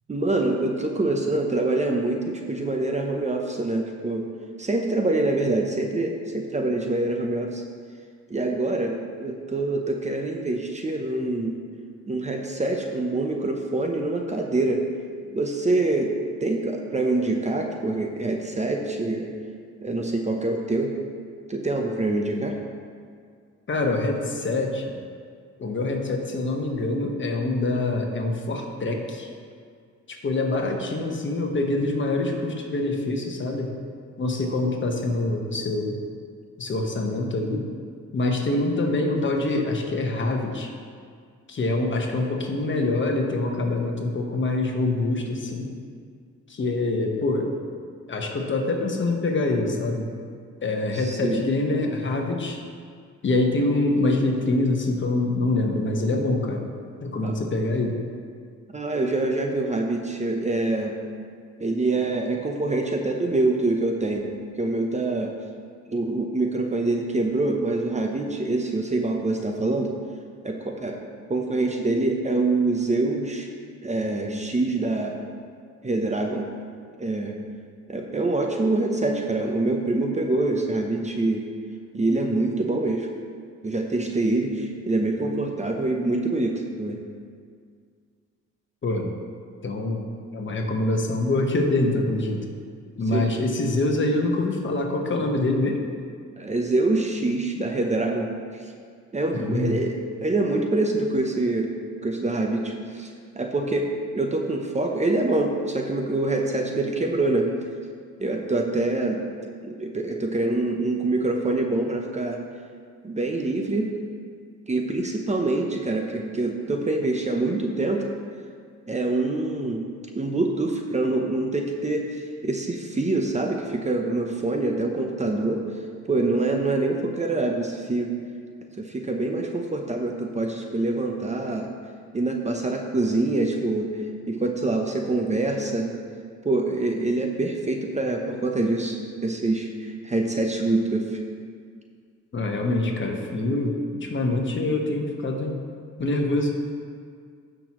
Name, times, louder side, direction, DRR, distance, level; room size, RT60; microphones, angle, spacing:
voice 1, 0.1-4.3 4.6-7.6 8.3-11.5 12.1-14.8 15.3-16.1 16.4-19.3 19.8-20.9 21.5-22.6 50.9-51.4 57.2-57.3 58.7-60.9 61.6-64.3 64.6-65.3 65.9-69.9 70.4-71.0 71.3-73.5 73.8-75.2 75.8-76.5 77.0-77.4 77.9-81.4 81.9-83.1 83.6-87.0 93.1-93.3 96.4-98.3 98.6-98.7 99.1-99.9 100.2-101.7 102.0-103.1 103.3-107.5 108.2-109.2 109.6-112.4 113.0-113.9 114.7-118.0 118.9-119.8 120.1-125.6 126.1-128.1 128.8-131.7 132.1-135.9 136.4-141.2, right 2 dB, 25° right, 2 dB, 0.8 m, -25 dB
voice 2, 23.7-25.0 25.6-29.3 30.1-33.7 34.2-36.0 36.6-37.6 38.1-40.7 41.5-45.7 46.5-47.5 48.1-50.1 50.6-52.6 53.2-56.7 57.0-58.0 88.8-89.1 89.6-90.0 90.3-92.4 93.0-95.8 99.3-99.8 142.3-145.6 146.0-146.5, left 2 dB, 40° left, 2 dB, 1.3 m, -25 dB
14.5 x 6.2 x 3.1 m, 2.1 s
cardioid pair, 90°, 30 cm